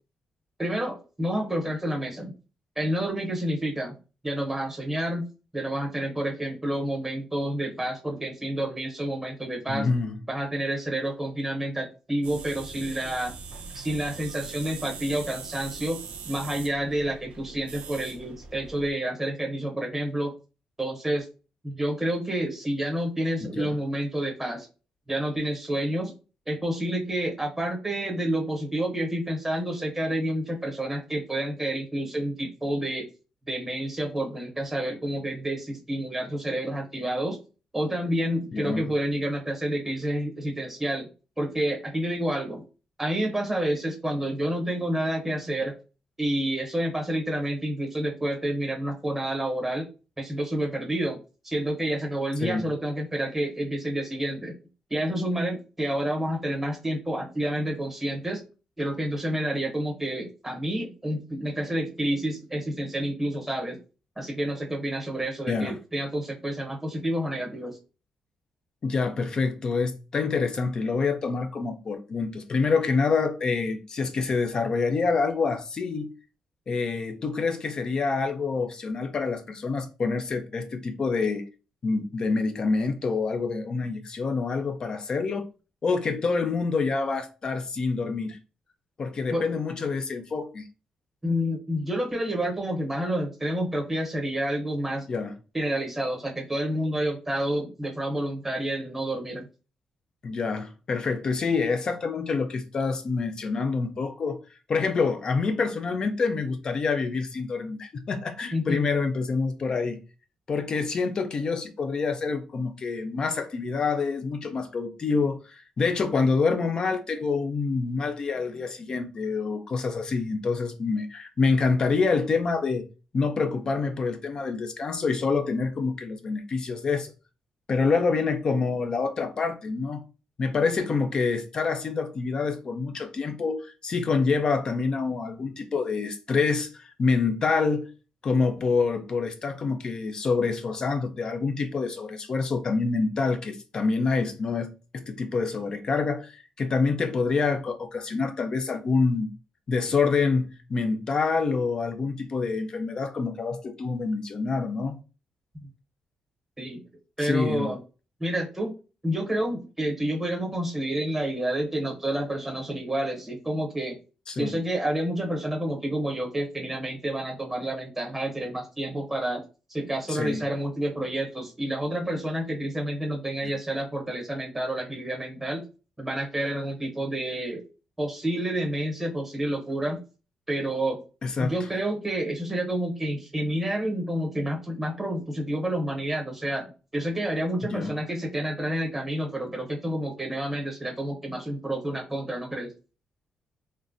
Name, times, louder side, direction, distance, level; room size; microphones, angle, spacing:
voice 1, 0.6-2.3 2.8-4.0 4.2-5.3 5.5-9.9 10.3-13.3 13.7-16.0 16.3-20.3 20.8-21.3 21.6-24.7 25.1-26.1 26.5-33.1 33.5-37.4 37.7-41.1 41.4-42.6 43.0-45.7 46.2-49.9 50.2-54.6 54.9-58.4 58.8-63.8 64.2-67.8 89.3-89.4 91.2-95.0 95.5-99.5 108.5-108.8 155.5-155.7 156.6-156.8 157.2-157.8 158.2-158.7 159.0-164.0 164.4-169.4 169.7-175.6 176.0-177.6 178.0-180.0 180.5-181.0 181.4-192.7, right 1 dB, 10° right, 0.7 m, -29 dB
voice 2, 9.7-10.2 23.4-23.7 38.5-38.9 52.4-52.6 65.5-65.8 68.8-76.1 76.7-81.5 81.8-85.5 85.8-88.4 89.0-90.6 95.1-95.3 100.2-104.4 104.7-110.0 110.5-122.8 123.1-127.1 127.7-130.0 130.4-137.9 138.2-149.3 149.7-155.0 157.2-157.7 164.3-164.6 170.1-170.4 173.4-173.5 181.2-181.6 187.6-187.9, left 4 dB, 35° left, 0.4 m, -27 dB
sound 1, 12.2-18.9, right 5 dB, 75° right, 0.4 m, -41 dB
3.1 x 2.1 x 2.5 m
cardioid pair, 155°, 2 cm